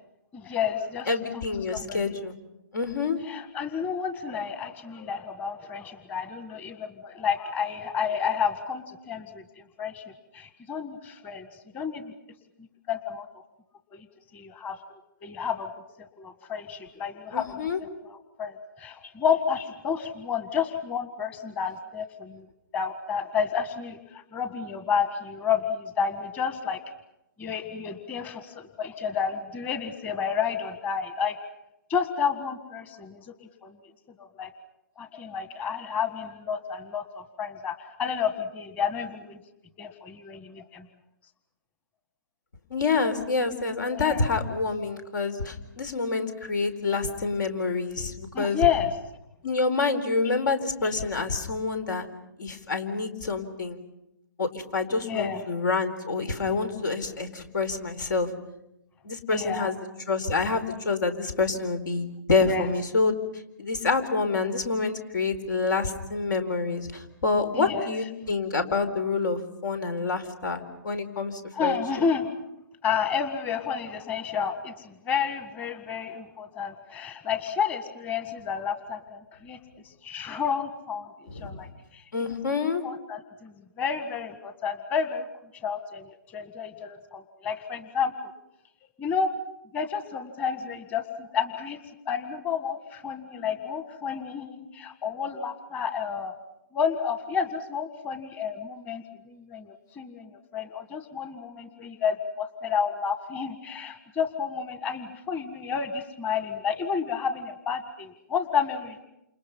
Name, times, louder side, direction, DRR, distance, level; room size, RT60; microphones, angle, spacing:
voice 1, 0.3-1.1 1.7-2.0 3.3-10.0 10.3-11.5 11.7-12.1 12.9-13.3 13.9-14.1 14.3-15.7 16.0-17.6 18.0-22.5 22.7-26.8 27.4-31.4 31.9-33.2 33.6-33.8 34.2-34.5 35.0-39.4 39.8-40.9 43.9-44.2 48.3-48.9 54.9-55.4 59.3-59.7 62.5-62.7 67.5-67.9 71.6-72.3 72.8-79.6 80.0-81.1 81.4-81.7 81.9-82.0 82.8-85.3 85.6-88.1 89.0-89.3 89.7-91.8 92.1-96.4 96.7-109.0, left 7 dB, 15° left, 9 dB, 1.8 m, -30 dB
voice 2, 1.1-2.4 2.7-3.2 17.3-17.8 42.7-48.6 49.4-52.1 52.4-53.8 54.4-58.3 59.0-59.8 60.1-63.2 63.6-72.1 81.3-81.6 82.1-82.8, left 4 dB, 65° left, 10 dB, 4.2 m, -27 dB
29.0 x 28.0 x 5.6 m, 0.86 s
hypercardioid pair, 140°, 11 cm